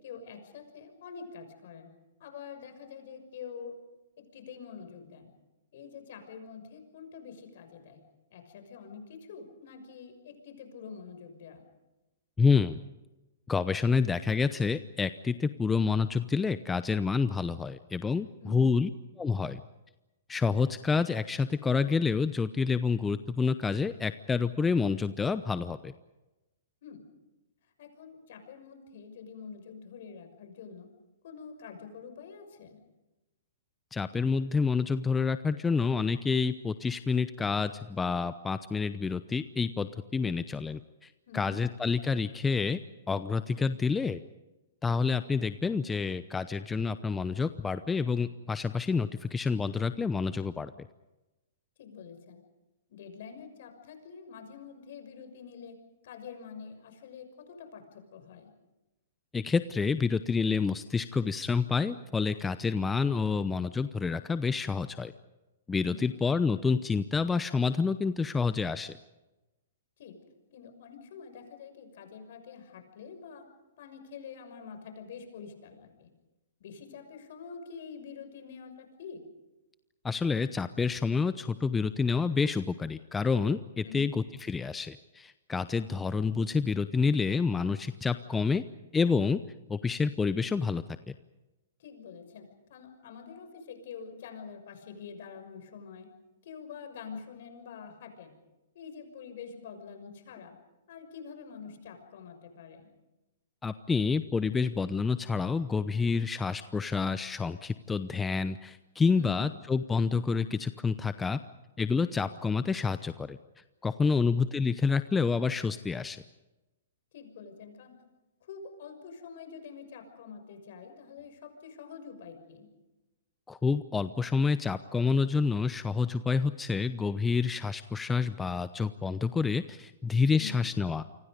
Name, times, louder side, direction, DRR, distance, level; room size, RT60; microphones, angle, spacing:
voice 1, 0.0-1.9 2.2-3.7 4.2-5.3 5.7-8.0 8.3-11.6 18.4-18.7 26.8-27.0 27.8-30.9 31.2-32.8 41.3-41.6 51.8-52.4 52.9-55.7 56.0-58.5 65.9-66.2 70.0-70.2 70.5-73.5 73.8-76.1 76.6-79.2 83.8-84.1 91.8-96.1 96.4-98.3 98.7-100.5 100.9-102.9 109.2-109.5 114.1-114.3 117.1-117.9 118.5-122.7 130.4-130.7, left 6 dB, 60° left, 7 dB, 6.3 m, -46 dB
voice 2, 12.4-12.8 13.5-18.9 19.2-19.6 20.3-25.9 33.9-42.8 43.1-44.2 44.8-50.7 59.3-65.1 65.7-69.0 80.0-88.6 88.9-89.4 89.7-91.1 103.6-111.4 111.8-113.4 113.8-116.2 123.5-131.0, left 5 dB, 10° left, 12 dB, 0.8 m, -28 dB
28.5 x 25.0 x 5.3 m, 1.0 s
hypercardioid pair, 130°, 0 cm